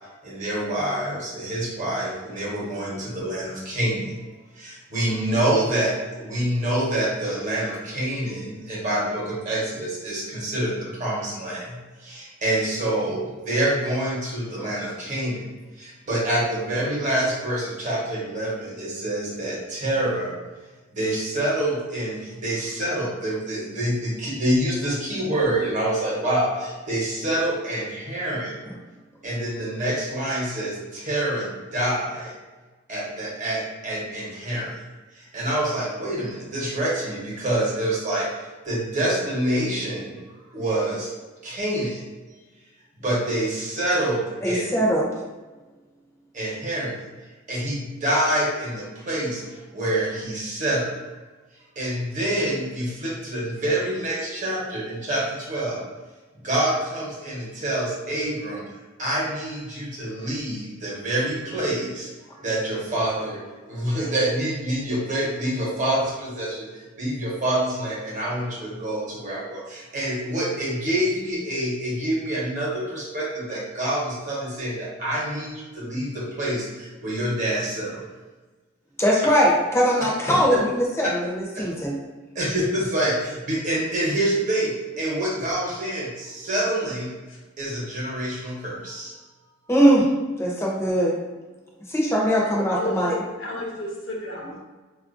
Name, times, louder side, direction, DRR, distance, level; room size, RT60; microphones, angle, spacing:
voice 1, 0.2-4.1 4.5-15.5 15.8-20.3 20.9-28.7 29.2-32.3 32.9-34.8 35.1-38.3 38.6-40.1 40.5-41.1 41.4-42.0 43.0-44.7 46.3-47.0 47.5-50.9 51.8-55.8 56.4-58.6 59.0-62.1 62.4-78.0 81.0-81.1 81.5-81.7 82.3-84.7 85.0-87.1 87.6-89.1, right 1 dB, 40° right, -5 dB, 1.0 m, -26 dB
voice 2, 44.4-45.1 79.0-82.0 89.7-90.1 90.4-91.1 91.9-93.1, equal, 15° left, -3 dB, 0.6 m, -21 dB
voice 3, 92.7-94.6, left 1 dB, 70° left, -2 dB, 0.8 m, -32 dB
4.3 x 2.4 x 2.5 m, 1.2 s
head